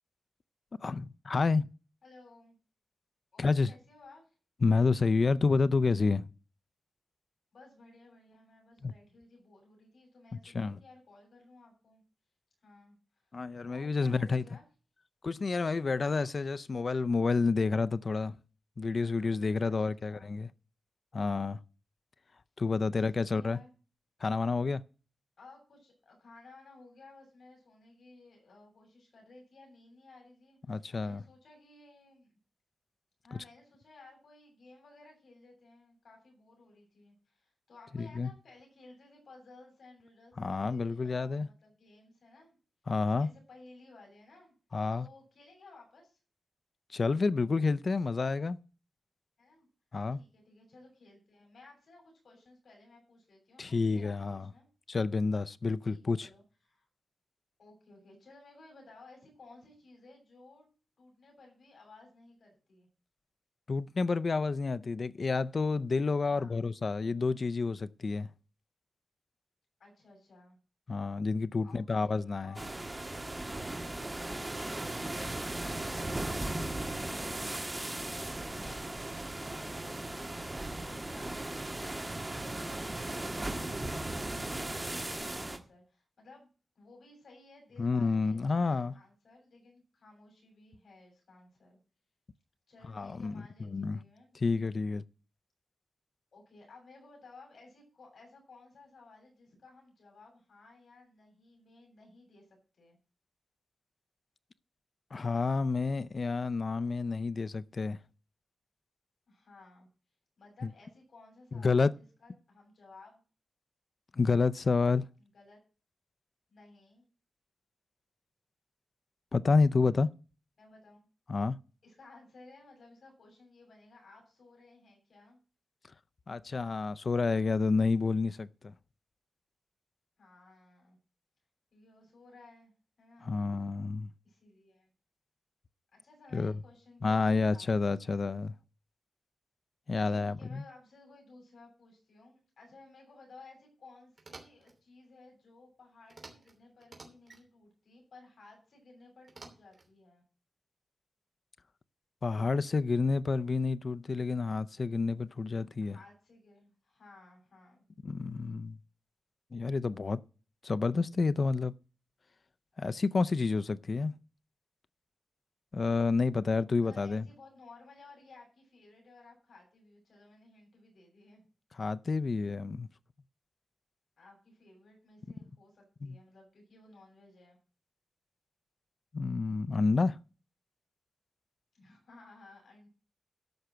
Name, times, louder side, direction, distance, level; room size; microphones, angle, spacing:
voice 1, 0.8-1.7 3.4-3.7 4.6-6.3 8.8-8.9 10.5-10.8 13.3-14.4 15.2-18.4 18.8-20.5 21.1-21.6 22.6-23.6 24.2-24.8 30.7-31.2 38.0-38.3 40.4-41.5 42.9-43.3 44.7-45.1 46.9-48.6 49.9-50.2 53.6-54.5 54.9-56.3 63.7-68.3 70.9-72.5 87.8-88.9 93.0-93.3 93.7-94.0 94.3-95.0 105.1-108.0 110.6-110.7 111.6-111.9 114.1-115.1 119.3-120.1 121.3-121.6 126.3-128.7 133.2-134.1 136.3-136.5 137.0-138.5 139.9-140.6 152.2-156.0 158.0-158.8 159.5-160.2 160.6-161.7 162.8-164.1 165.7-167.2 171.8-172.9 176.0-176.1 179.1-180.2, left 4 dB, 45° left, 0.5 m, -29 dB
voice 2, 2.0-2.6 3.3-4.2 7.5-12.0 12.6-13.3 13.6-14.6 19.7-20.3 22.9-23.7 25.4-32.3 33.2-42.6 43.2-44.5 45.0-46.2 49.4-49.7 50.1-54.7 55.9-56.9 57.6-60.6 61.0-62.9 66.1-66.7 69.8-70.6 71.6-73.0 73.5-76.3 76.8-83.6 84.1-86.5 86.8-91.8 92.7-94.4 96.3-103.0 109.3-109.9 110.4-113.2 115.2-115.6 116.5-117.1 120.6-121.1 121.8-125.4 130.2-131.0 131.7-133.3 134.2-134.9 135.9-137.9 139.9-150.2 155.8-157.8 166.8-171.4 174.2-177.6 181.7-182.9, left 3 dB, 65° left, 7.7 m, -57 dB
sound 1, 72.5-85.6, right 1 dB, 15° right, 1.6 m, -37 dB
sound 2, 144.2-144.7 146.1-146.5 146.8-147.4 149.3-149.9, right 3 dB, 40° right, 3.0 m, -51 dB
13.0 x 5.8 x 7.8 m
wide cardioid pair, 120°, 0 cm